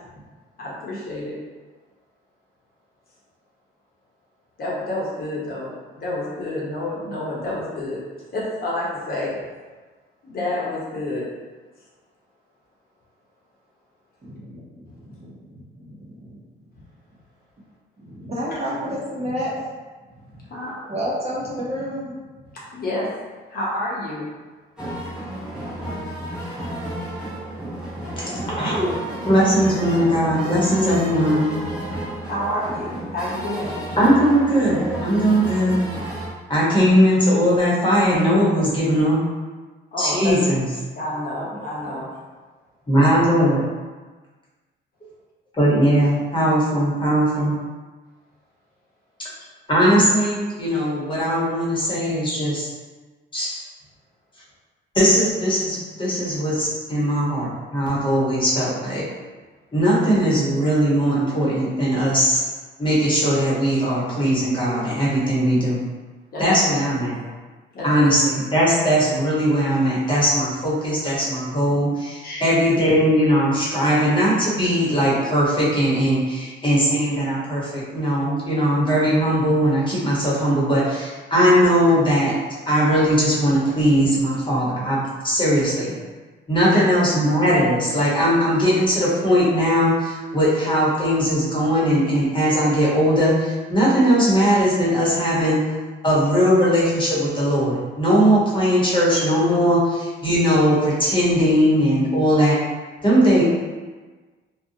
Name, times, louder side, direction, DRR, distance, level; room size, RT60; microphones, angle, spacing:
voice 1, 0.6-1.3 4.6-8.0 8.3-9.3 10.2-11.3 18.5-18.6 20.5-20.7 22.7-23.1 23.5-24.3 32.2-33.8 39.9-40.4 40.9-42.2 66.3-66.8 67.7-68.1 72.2-72.4 86.7-86.8, left 1 dB, 50° left, -6 dB, 0.9 m, -29 dB
voice 2, 14.2-16.4 18.0-19.7 20.8-22.1 41.3-42.0, equal, 30° right, -6 dB, 0.8 m, -31 dB
sound 1, 24.8-36.3, right 1 dB, 5° right, 0.8 m, -31 dB
voice 3, 28.2-28.9 29.3-31.5 34.0-35.8 36.5-39.2 40.0-40.6 42.9-43.6 45.6-47.6 49.7-52.7 53.3-53.6 54.9-59.0 59.7-62.4 62.8-65.8 66.4-67.1 67.8-82.3 82.7-86.0 86.5-95.6 96.0-102.6 103.0-103.4, equal, 25° left, -7 dB, 1.1 m, -19 dB
2.4 x 2.3 x 2.7 m, 1.3 s
cardioid pair, 90°, 20 cm